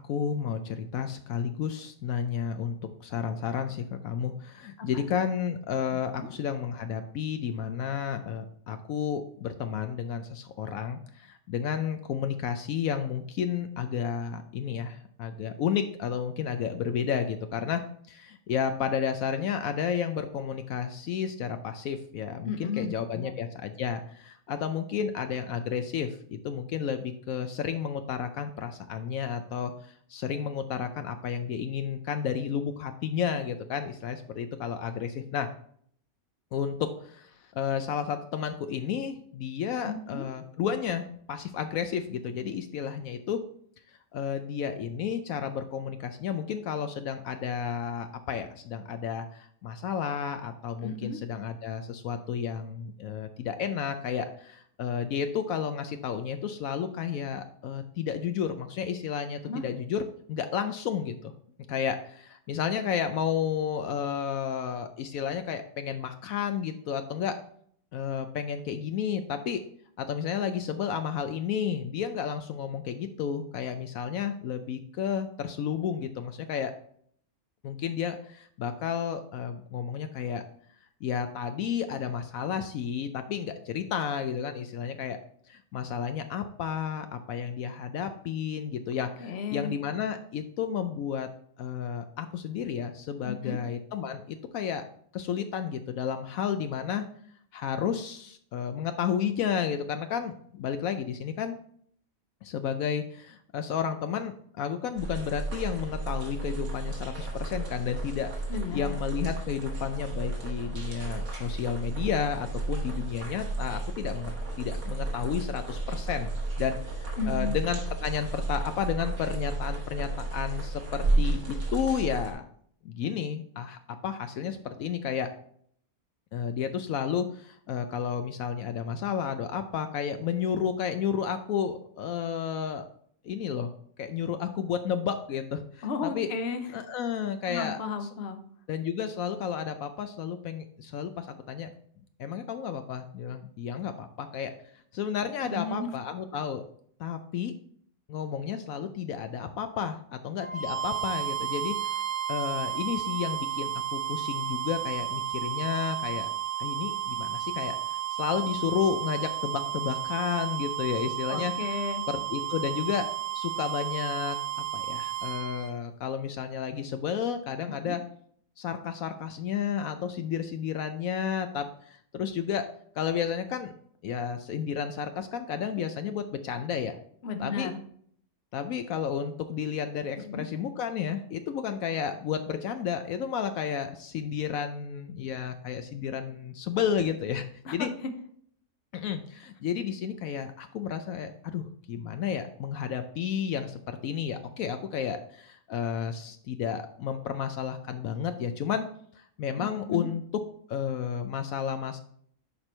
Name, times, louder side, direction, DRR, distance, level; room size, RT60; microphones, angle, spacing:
voice 1, 0.0-17.8 18.1-35.5 36.5-43.4 44.1-60.0 60.3-61.3 61.7-67.4 67.9-69.6 70.0-76.7 77.6-80.4 81.0-85.2 85.5-91.3 91.6-94.8 95.1-97.0 97.5-101.5 102.4-108.3 108.7-116.3 116.6-122.5 122.8-125.3 126.3-132.8 133.2-133.7 134.0-136.3 136.7-137.8 138.7-141.7 142.2-144.5 144.9-146.6 147.0-147.5 148.1-152.0 152.3-156.3 156.6-157.7 158.2-161.5 162.1-163.1 163.3-168.0 168.6-172.7 173.0-173.7 174.0-177.0 177.4-177.7 178.5-187.4 187.7-187.9 188.9-198.9 199.2-200.4 200.7-202.0, left 8 dB, 75° left, 8 dB, 1.0 m, -32 dB
voice 2, 22.4-23.3 39.9-40.3 50.8-51.2 59.4-59.6 89.2-89.7 93.2-93.6 108.5-109.0 117.2-117.5 135.8-136.7 137.5-138.4 145.4-145.9 161.3-162.1 167.7-168.0 177.2-177.8 180.2-180.4 187.6-188.1 199.6-200.1, left 5 dB, 55° left, 7 dB, 1.0 m, -34 dB
sound 1, 105.0-122.3, right 2 dB, 75° right, 1.9 m, -32 dB
sound 2, 150.4-165.7, right 11 dB, 55° right, 1.3 m, -33 dB
11.0 x 4.4 x 3.2 m, 0.62 s
omnidirectional pair, 1.5 m